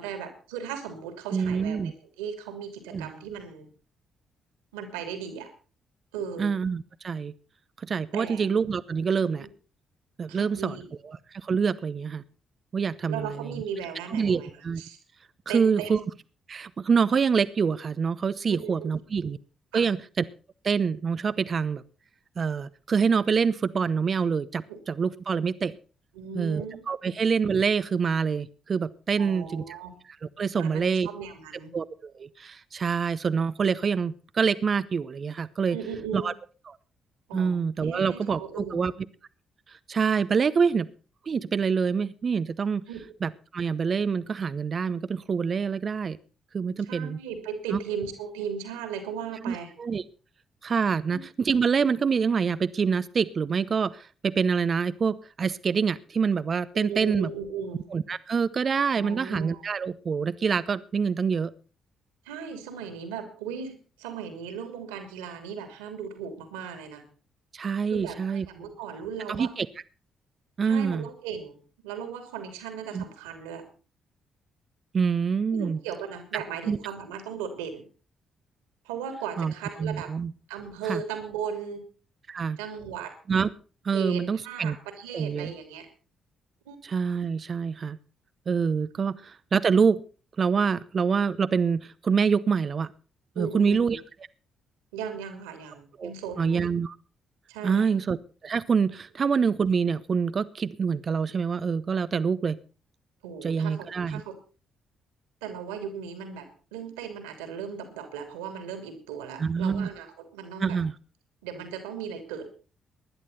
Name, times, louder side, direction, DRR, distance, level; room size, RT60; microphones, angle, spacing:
voice 1, 0.0-3.7 4.7-5.5 6.1-6.5 8.1-8.5 9.1-9.5 10.3-10.9 13.1-14.5 14.8-15.0 15.5-16.0 18.5-18.9 19.7-19.9 24.7-24.8 26.1-26.8 29.2-29.9 30.6-31.7 35.7-36.3 37.3-38.8 42.9-43.0 46.8-49.7 51.1-51.2 56.7-57.8 58.9-59.6 62.2-67.0 67.9-69.5 70.6-73.6 75.5-77.9 78.8-80.1 80.5-81.8 82.6-83.1 83.9-85.9 86.7-86.8 93.3-94.0 94.9-96.6 97.5-97.9 103.2-104.4 105.4-110.8 111.4-112.5, right 7 dB, 80° right, 7 dB, 2.9 m, -37 dB
voice 2, 1.3-1.9 2.9-3.1 6.4-7.3 7.8-9.5 10.2-10.8 11.0-12.2 12.7-13.6 14.1-14.8 15.5-16.0 16.5-19.4 19.7-20.0 20.6-21.8 22.4-25.8 26.3-29.6 30.4-31.1 31.7-35.8 36.1-36.3 37.3-38.9 39.7-40.9 41.3-42.8 43.2-46.2 46.5-47.2 47.7-47.8 49.4-50.0 50.6-57.3 57.9-61.5 67.5-68.5 69.3-69.7 70.6-71.1 72.9-73.0 74.9-75.8 76.7-76.8 79.4-79.5 79.8-80.3 80.9-81.0 82.3-82.6 83.3-83.5 83.8-84.8 85.1-85.5 86.8-88.0 88.5-90.0 90.4-92.9 93.4-94.0 96.0-96.9 97.6-98.2 98.4-102.6 103.4-104.2 109.4-109.9 110.6-110.9, right 6 dB, 45° right, 15 dB, 0.8 m, -26 dB
20.0 x 11.0 x 4.1 m, 0.36 s
hypercardioid pair, 45°, 0 cm